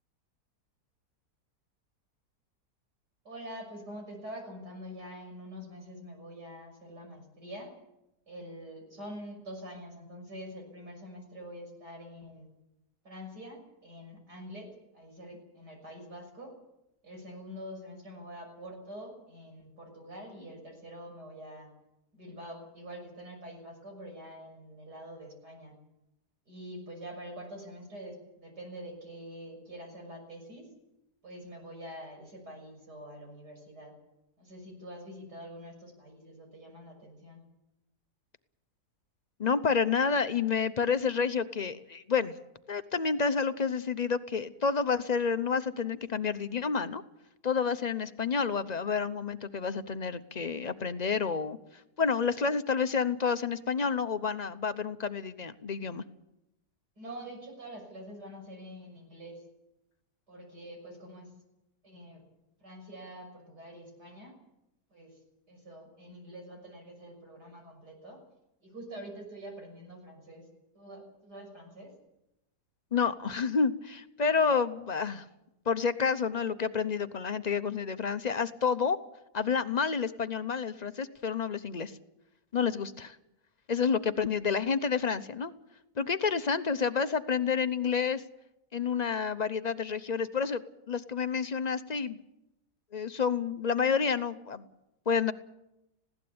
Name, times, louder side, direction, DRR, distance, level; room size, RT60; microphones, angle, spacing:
voice 1, 3.3-7.7 8.3-12.5 13.0-14.7 14.9-16.5 17.0-21.7 22.1-25.8 26.5-30.7 31.2-33.9 34.4-37.4 57.0-59.4 60.3-61.3 61.8-62.2 62.6-64.3 64.9-65.2 65.5-68.2 68.6-70.5 70.8-71.9, equal, 85° right, 2 dB, 6.9 m, -45 dB
voice 2, 39.4-42.4 42.7-47.0 47.4-51.6 52.0-56.0 72.9-75.3 75.7-79.0 79.3-81.9 82.5-83.2 83.7-85.5 86.0-88.2 88.7-92.2 92.9-94.7 95.1-95.3, left 5 dB, 40° left, 11 dB, 0.7 m, -29 dB
20.0 x 16.5 x 8.7 m, 0.89 s
omnidirectional pair, 1.7 m